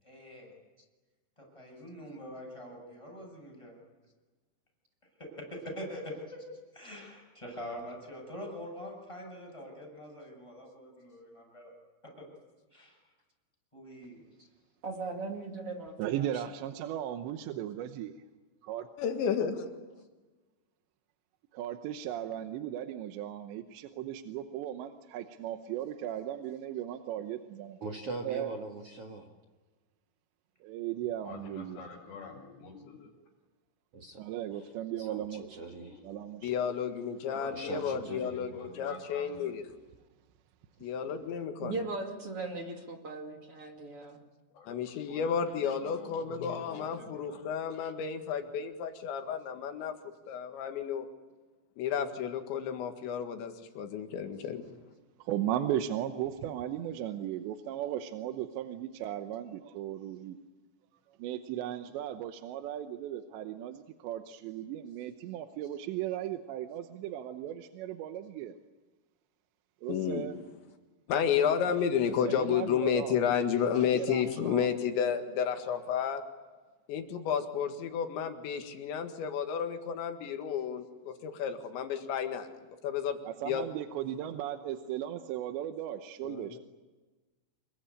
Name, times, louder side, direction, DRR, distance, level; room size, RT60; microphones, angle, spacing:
voice 1, 0.0-0.5 1.4-3.8 5.2-6.4 6.7-11.7 12.0-12.3 12.7-13.0 13.7-14.2, equal, 5° left, 0 dB, 7.4 m, -44 dB
voice 2, 14.8-16.4 41.6-44.3, right 3 dB, 40° right, 2 dB, 2.5 m, -38 dB
voice 3, 16.0-18.1 18.7-18.9 21.5-27.8 28.2-28.5 30.6-31.8 34.2-35.6 36.0-36.5 55.2-60.4 61.2-68.6 69.8-70.4 72.2-73.2 73.7-74.8 83.3-86.6, right 11 dB, 75° right, 8 dB, 2.9 m, -36 dB
voice 4, 19.0-19.7 36.4-39.6 40.8-41.8 44.7-49.9 50.3-51.1 51.8-54.6 69.9-70.3 71.1-76.2 76.9-82.5 82.8-83.2 83.4-83.6 86.2-86.6, left 7 dB, 70° left, 6 dB, 4.0 m, -31 dB
voice 5, 27.8-29.3 33.9-34.2 34.5-36.0 37.5-38.4 40.8-40.9, right 3 dB, 60° right, 5 dB, 1.6 m, -42 dB
voice 6, 31.2-33.2 35.7-36.3 37.3-39.6 44.5-44.8 45.1-47.6, left 4 dB, 55° left, -3 dB, 4.2 m, -48 dB
27.5 x 22.0 x 8.8 m, 1.3 s
omnidirectional pair, 5.6 m